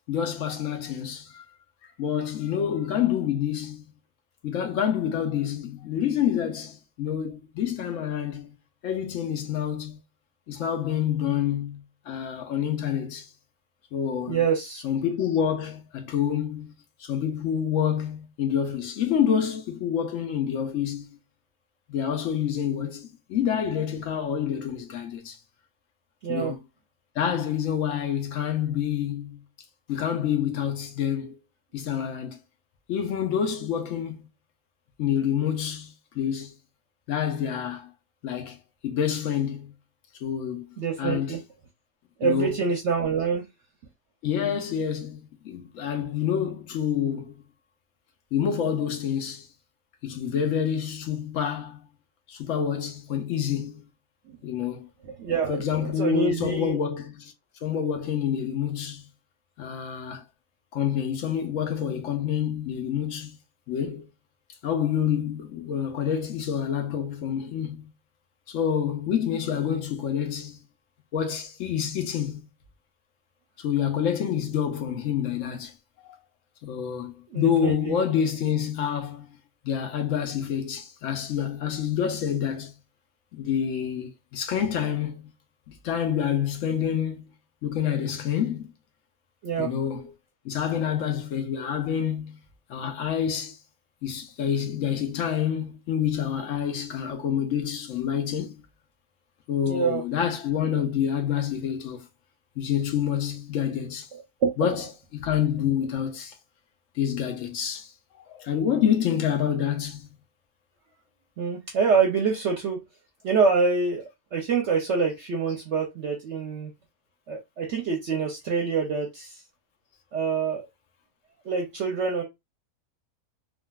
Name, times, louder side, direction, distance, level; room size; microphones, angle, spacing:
voice 1, 0.1-1.4 2.0-3.8 4.4-8.6 8.8-10.0 10.5-13.3 13.9-14.5 14.8-16.7 17.0-21.2 21.9-25.4 26.3-26.6 27.2-29.4 29.9-31.4 31.7-32.4 32.9-34.3 35.0-36.5 37.1-37.9 38.2-38.6 38.8-39.7 40.2-40.7 41.0-41.4 42.2-42.8 44.2-47.4 48.3-49.5 50.0-51.9 52.3-53.8 54.4-54.9 55.5-57.3 57.6-59.1 59.6-60.2 60.7-63.4 63.7-64.1 64.6-67.9 68.5-70.6 71.1-72.4 73.6-75.7 76.0-76.2 76.6-79.4 79.6-82.7 83.3-85.3 85.7-87.3 87.6-88.7 89.6-90.1 90.4-92.4 92.7-93.6 94.0-98.6 99.5-102.1 102.6-104.1 104.6-106.4 107.0-107.9 108.3-110.1, left 8 dB, 70° left, 0.9 m, -27 dB
voice 2, 14.3-14.8 26.2-26.5 40.8-41.4 42.2-43.4 54.3-54.4 55.0-56.8 77.3-77.9 89.4-89.7 99.7-100.0 104.4-104.7 111.4-112.8 113.2-114.0 114.3-116.7 117.3-119.4 120.1-120.7 121.4-122.2, right 5 dB, 60° right, 0.8 m, -26 dB
3.6 x 2.3 x 2.2 m
omnidirectional pair, 1.5 m